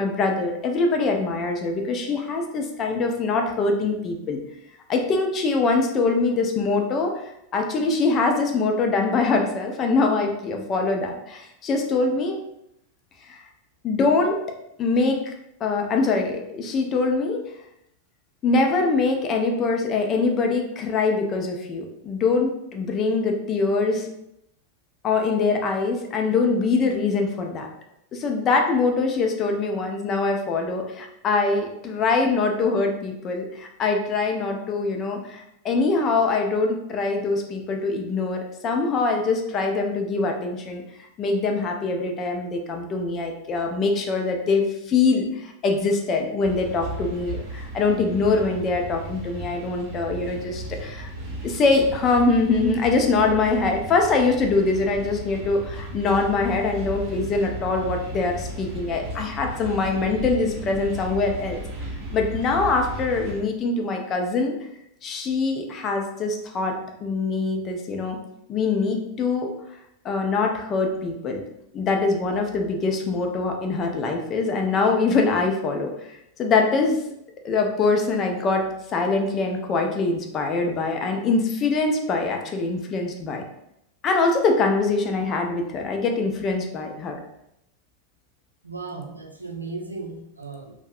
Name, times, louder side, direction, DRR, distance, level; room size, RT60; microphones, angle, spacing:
voice 1, 0.0-4.4 4.9-12.4 13.3-13.4 13.8-14.4 14.8-15.3 15.6-17.4 18.4-24.1 25.0-27.7 28.1-40.8 41.2-61.6 62.1-64.6 65.0-68.2 68.5-69.5 70.0-71.4 71.7-75.9 76.4-77.1 77.4-83.4 84.0-87.2, left 3 dB, 30° left, 3 dB, 0.4 m, -23 dB
freight train, 46.4-63.4, right 1 dB, 45° right, 0.7 m, -35 dB
voice 2, 88.6-90.8, right 3 dB, 85° right, 0 dB, 0.4 m, -36 dB
2.5 x 2.0 x 2.4 m, 0.80 s
figure-of-eight pair, 90°, 0 cm